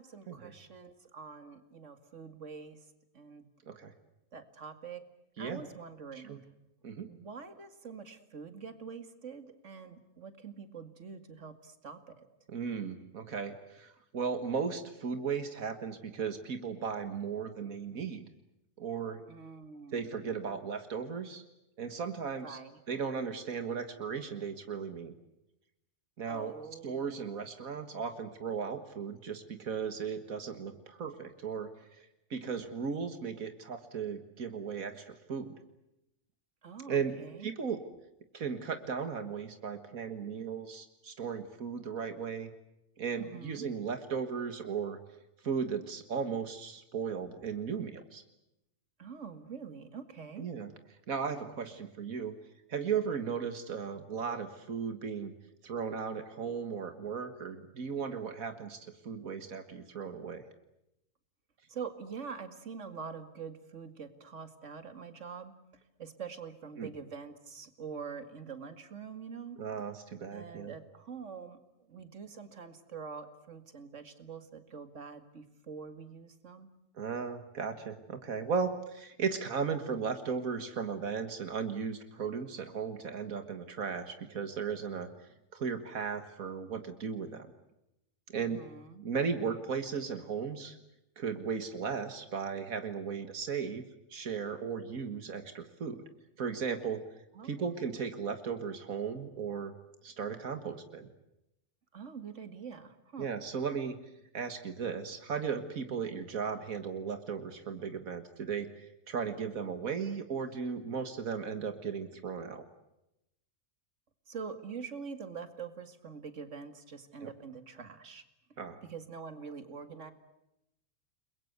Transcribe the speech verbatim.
Some Sure. questions on, you know, food waste and Okay. that topic. I Yeah, was wondering, sure. Mhm. why does so much food get wasted and what can people do to help stop it? Mm, okay. Well, most food waste happens because people buy more than they need, or they Mm, forget about leftovers, and sometimes right. they don't understand what expiration dates really mean. Now, stores and Oh, restaurants often throw out food just because it doesn't look perfect, or because rules make it tough to give away extra food. oh, And okay. people can cut down on waste by planning meals, storing food the right way, and Mm-hmm. using leftovers or food that's almost spoiled in new meals. Oh, really? Okay. Yeah. Now, I have a question for you. Have you ever noticed a lot of food being thrown out at home or at work, or do you wonder what happens to food waste after you throw it away? So, yeah, I've seen a lot of good food get tossed out at my job, especially from big Mm. events or in the lunchroom, you know? Oh, that's too bad. And Yeah. at home, we do sometimes throw out fruits and vegetables that go bad before we use them. Ah, gotcha. Okay. Well, it's common for leftovers from events and unused produce at home to end up in the trash because there isn't a clear path for what to do with them. And Mm-hmm. many workplaces and homes could waste less by having a way to save, share, or use extra food. For example, people Oh, can take leftovers home or start a compost bin. oh, good idea. Huh. Yeah, so let me ask you this. How do people at your job handle leftovers from big events? Do they try to give them away or do most of them end up getting thrown out? So usually the leftovers from big events just end Yep. up in the trash Ah, because no one really organizes.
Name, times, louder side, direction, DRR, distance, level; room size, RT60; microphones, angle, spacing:
voice 1, 0.0-2.8 3.1-3.5 4.3-5.0 5.4-6.4 7.1-12.3 19.3-20.1 22.4-22.8 26.3-27.3 36.6-37.5 43.2-43.7 49.0-50.5 61.7-69.6 70.3-71.6 71.9-76.7 88.3-89.0 97.3-97.7 101.9-103.3 114.3-118.2 118.9-120.1, right 6 dB, 60° right, 9 dB, 2.4 m, -45 dB
voice 2, 12.5-18.2 18.8-19.2 19.9-21.4 21.8-22.6 22.9-25.2 26.2-26.5 26.8-31.7 32.0-35.6 36.9-37.8 38.3-42.5 43.0-45.0 45.4-48.2 50.4-50.7 51.1-52.3 52.7-55.3 55.6-60.5 66.8-66.9 69.6-70.7 77.0-85.1 85.5-87.5 88.3-88.6 89.0-90.8 91.2-93.8 94.1-96.0 96.4-97.0 97.4-99.7 100.0-101.1 103.2-104.0 104.3-108.7 109.1-112.6 117.2-117.3 118.6-118.8, right 6 dB, 85° right, 8 dB, 2.1 m, -36 dB
30.0 x 22.0 x 8.0 m, 0.87 s
omnidirectional pair, 1.4 m